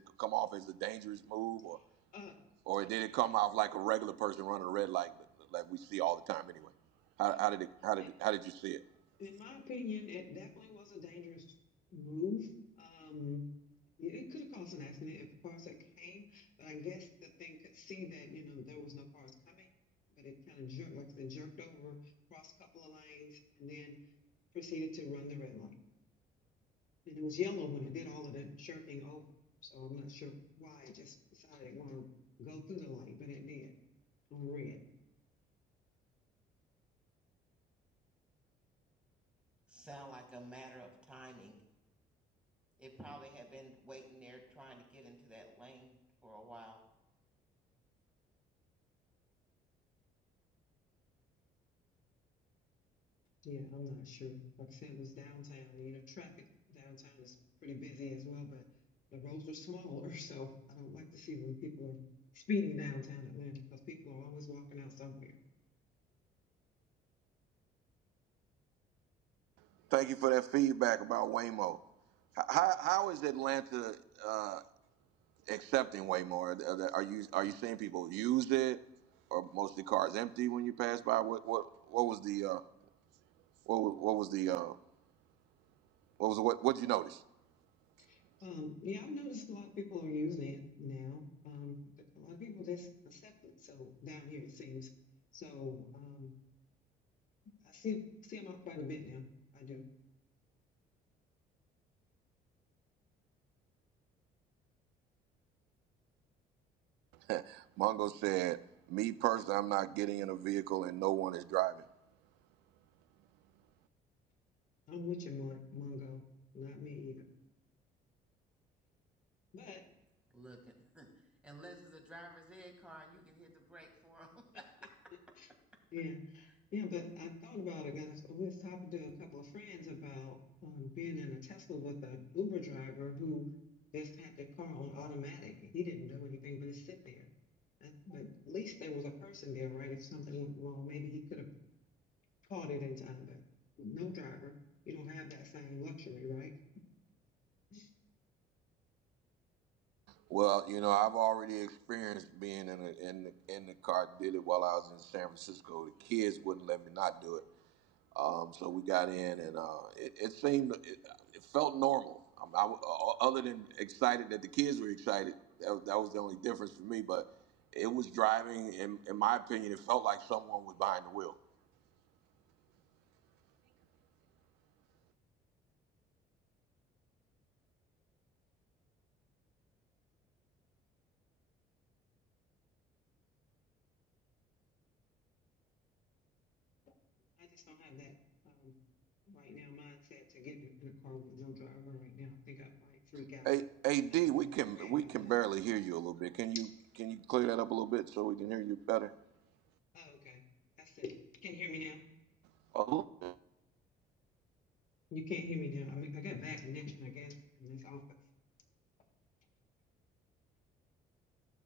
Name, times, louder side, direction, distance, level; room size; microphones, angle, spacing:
voice 1, 0.0-1.8 2.7-5.1 5.5-6.7 7.2-8.8 69.9-71.8 72.4-74.6 75.5-78.8 79.3-82.6 83.7-84.8 86.2-87.2 107.3-108.6 108.9-111.8 150.3-157.4 158.2-165.3 165.6-167.2 167.7-171.3 193.4-196.7 197.0-199.1 202.7-203.4, right 16 dB, 90° right, 0.4 m, -34 dB
voice 2, 9.2-11.4 11.9-12.5 12.8-13.5 14.0-19.7 20.2-22.0 22.3-23.9 24.5-25.7 27.1-29.2 29.7-32.0 32.4-33.7 34.3-34.8 53.4-56.3 56.7-57.3 57.6-58.6 59.1-62.0 62.3-65.4 88.4-91.8 92.1-94.9 95.3-96.3 97.6-98.0 98.3-99.2 99.5-99.8 114.9-116.2 116.5-117.2 119.5-119.8 125.9-133.4 133.9-137.3 137.8-141.5 142.5-143.4 143.8-144.5 144.9-146.5 147.7-147.9 187.4-188.1 188.6-188.7 189.3-193.5 194.7-195.1 199.9-200.4 200.8-201.1 201.4-202.0 205.1-208.0, left 4 dB, 50° left, 1.6 m, -44 dB
voice 3, 39.7-41.6 42.8-46.0 46.2-46.8 120.3-124.9, right 1 dB, 5° right, 1.8 m, -53 dB
15.0 x 7.1 x 2.3 m
cardioid pair, 110°, 17 cm